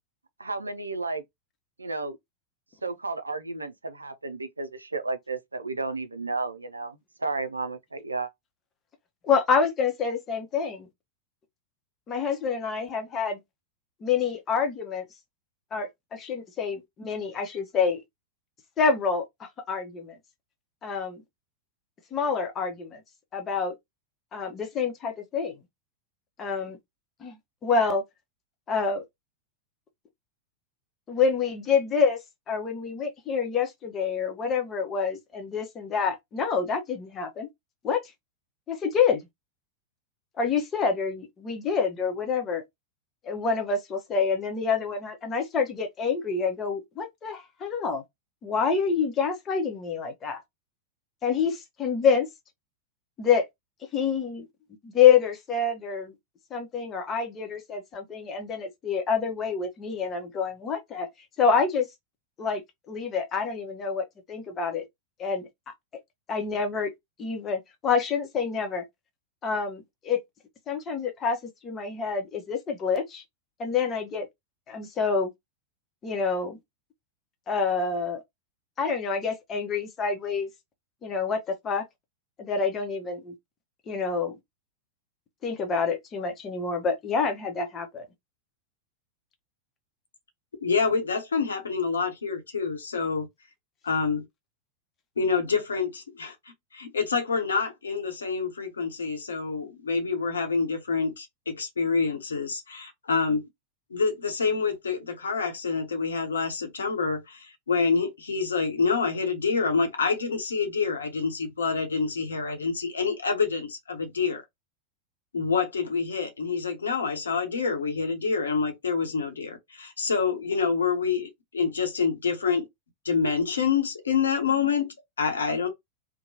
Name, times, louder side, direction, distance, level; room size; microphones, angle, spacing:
voice 1, 0.4-1.2 1.8-2.2 2.8-8.3, right 3 dB, 80° right, 0.4 m, -32 dB
voice 2, 9.3-10.9 12.1-13.4 14.0-15.0 15.7-18.0 18.8-20.2 20.8-21.2 22.1-23.0 23.3-23.7 24.3-25.5 26.4-26.8 27.2-27.4 27.6-28.0 28.7-29.0 31.1-32.2 32.5-37.5 37.8-38.0 38.7-39.2 40.4-42.6 43.3-48.0 48.4-50.4 51.2-52.3 53.2-53.5 53.9-54.5 54.8-56.1 56.5-61.1 61.4-61.9 62.4-62.6 62.9-64.8 65.2-65.5 66.3-66.9 67.2-68.8 69.4-70.2 70.7-71.4 71.6-73.2 73.6-74.3 74.7-75.3 76.0-76.6 77.5-78.2 78.8-80.5 81.0-81.8 82.4-83.3 83.9-84.4 85.4-88.0, left 6 dB, 25° left, 0.8 m, -27 dB
voice 3, 90.6-93.3 93.8-94.3 95.2-96.3 96.7-103.4 103.9-114.4 115.3-122.6 123.0-125.7, left 5 dB, 70° left, 0.8 m, -27 dB
2.8 x 2.1 x 2.7 m
figure-of-eight pair, 90°, 0 cm